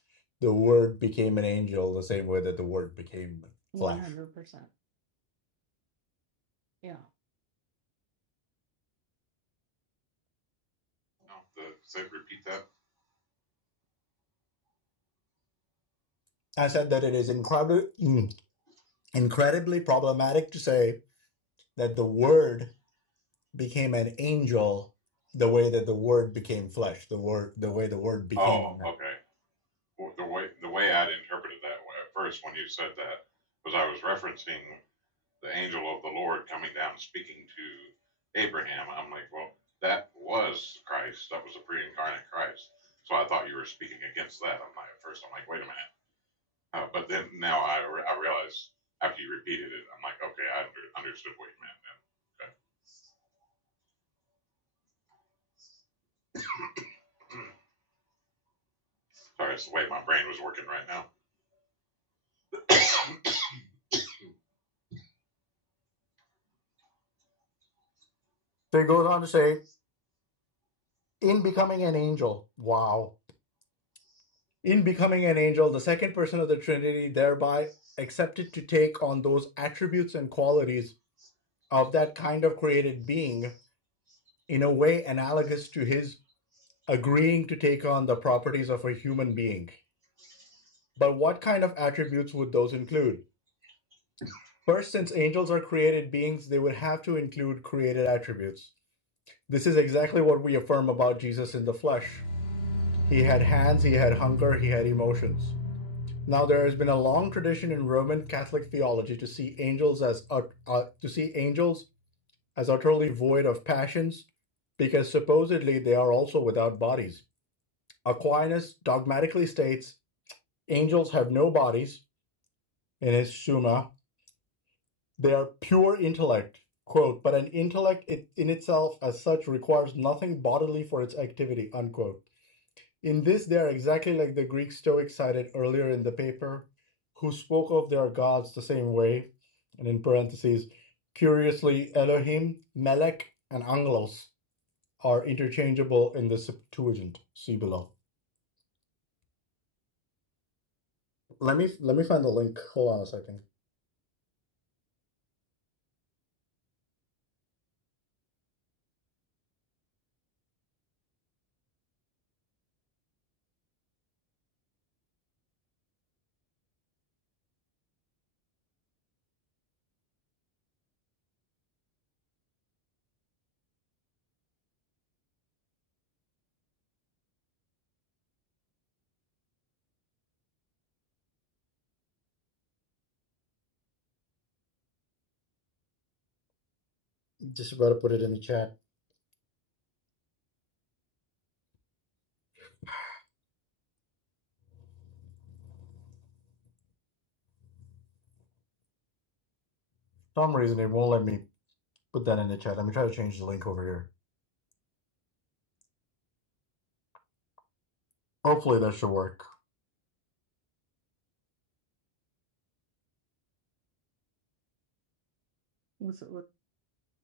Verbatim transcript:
the Word became an angel the same way that the Word became flesh. one hundred percent. Yeah. Oh, the, say, repeat that. I said that it is incredibly, mm, incredibly problematic to say that the Word became an angel the way that the Word became flesh. The word, the way the Word became. Oh, okay. Well, the way the way I'd interpreted that at first when you said that was I was referencing the angel of the Lord coming down speaking to Abraham. I'm like, well, that was Christ. That was a pre-incarnate Christ. So I thought you were speaking against that. I'm like, at first, I'm like, wait a minute. Uh, but then now I, re- I realize after you repeated it, I'm like, okay, I under, understood what you meant then. Okay. Sorry, it's the way my brain was working right now. So he goes on to say, in becoming an angel, wow. In becoming an angel, the second person of the Trinity thereby accepted to take on those attributes and qualities of that kind of created being in a way analogous to his agreeing to take on the properties of a human being. But what kind of attributes would those include? First, since angels are created beings, they would have to include created attributes. This is exactly what we affirm about Jesus in the flesh. He had hands, he had hunger, he had emotions. Now, there has been a long tradition in Roman Catholic theology to see angels as uh, uh, to see angels as utterly void of passions, because supposedly they are also without bodies. Aquinas dogmatically states angels have no bodies in his Summa. They are pure intellect, quote, but an intellect it, in itself as such requires nothing bodily for its activity, unquote. In this, they are exactly like the Greek Stoics cited earlier in the paper, who spoke of their gods the same way, and in parentheses, curiously, Elohim, Melech, and Angelos are interchangeable in the Septuagint. See below. Let me let me find the link. Hold on a second. Just about to put it in the chat. For some reason, it won't let me put that in the chat. Let me try to change the link over here. Hopefully that should work. What's it, what,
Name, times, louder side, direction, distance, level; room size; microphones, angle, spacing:
voice 1, 0.4-3.4 3.8-4.0 16.6-18.3 19.1-21.0 21.8-22.7 23.5-24.9 25.3-28.6 68.7-69.6 71.2-73.1 74.6-77.7 78.0-80.9 81.7-83.5 84.5-86.1 86.9-89.8 91.0-93.2 94.7-98.7 99.5-102.2 103.1-105.5 106.3-111.8 112.6-114.2 114.8-117.2 118.0-119.9 120.7-122.0 123.0-123.9 125.2-126.5 126.9-132.1 133.0-136.6 137.2-139.3 139.8-140.6 141.2-143.2 143.5-144.3 145.0-147.8 151.4-153.4 187.4-188.7 192.9-193.2 200.4-201.4 202.1-204.0 208.4-209.5, left 4 dB, 45° left, 0.7 m, -26 dB
voice 2, 3.7-4.7 6.8-7.1 216.0-216.4, right 9 dB, 75° right, 0.8 m, -39 dB
voice 3, 11.3-12.6 28.4-29.2 30.0-33.2 33.6-34.8 35.4-37.9 38.3-39.5 39.8-42.7 43.0-45.8 46.7-48.7 49.0-51.9 52.4-52.5 52.9-53.0 56.3-57.0 57.3-57.5 59.2-61.0 62.7-63.6 63.9-64.3 90.2-90.5 93.6-93.7 94.2-94.5, right 1 dB, 55° right, 2.9 m, -32 dB
sound 1, 101.9-109.0 109.3-109.8 110.1-110.2, equal, 70° left, 1.3 m, -29 dB
9.9 x 3.7 x 2.7 m
omnidirectional pair, 1.1 m